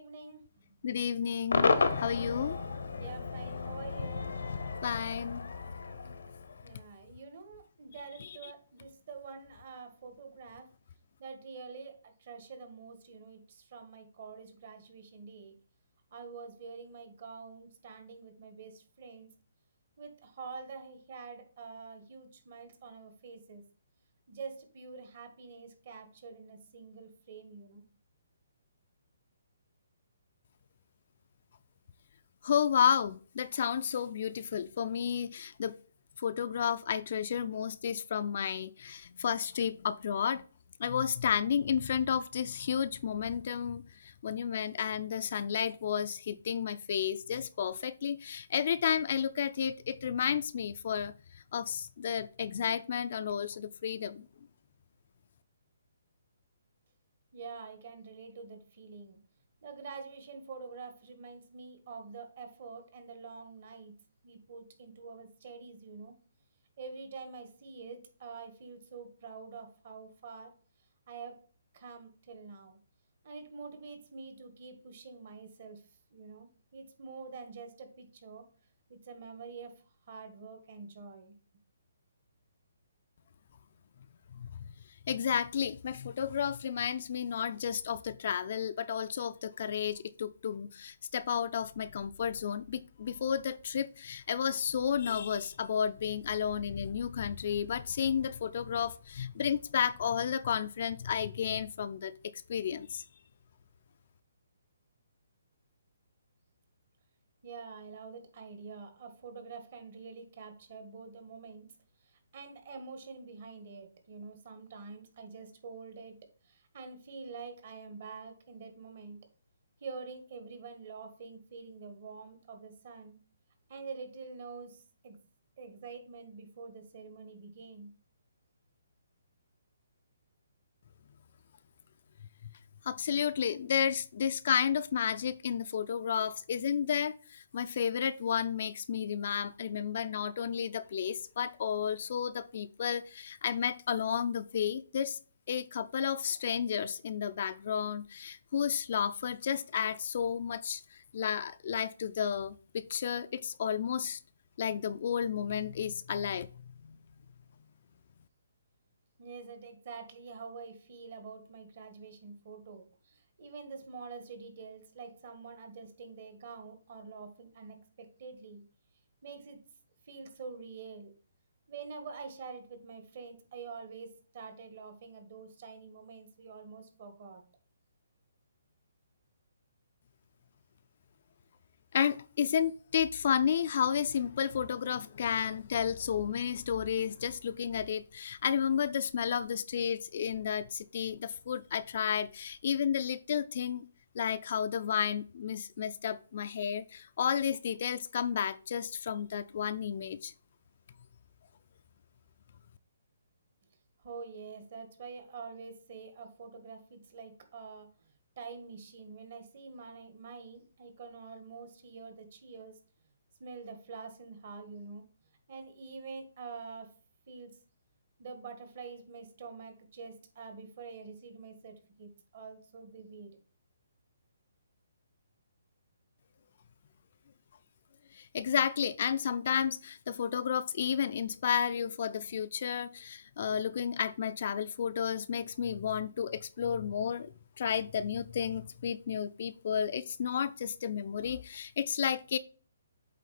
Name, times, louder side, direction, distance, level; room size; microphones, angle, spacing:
voice 1, 0.0-0.7 3.0-4.3 6.6-10.7 11.2-15.6 16.1-19.3 20.0-23.6 24.3-27.8 57.3-59.2 59.6-64.0 64.2-66.1 66.8-70.5 71.1-71.4 71.7-72.8 73.2-75.8 76.1-78.5 78.9-81.3 107.4-111.7 112.0-116.2 116.4-119.2 119.8-123.1 123.7-125.2 125.6-127.9 159.2-168.6 169.2-169.6 170.0-171.1 171.7-177.4 204.0-212.8 213.4-215.0 215.5-216.9 217.3-217.6 218.2-223.4, right 5 dB, 45° right, 1.6 m, -46 dB
voice 2, 0.8-2.6 4.8-5.5 8.2-8.4 32.4-35.8 36.2-40.4 40.8-54.3 84.3-84.7 85.1-103.0 132.4-132.5 132.8-145.2 145.5-154.2 154.6-156.5 156.8-157.0 181.9-193.9 194.1-200.3 228.1-242.4, left 8 dB, 45° left, 0.4 m, -32 dB
Cheering / Crowd / Fireworks, 1.5-6.8, left 4 dB, 80° left, 0.8 m, -32 dB
8.4 x 3.7 x 4.2 m
hypercardioid pair, 165°, 0 cm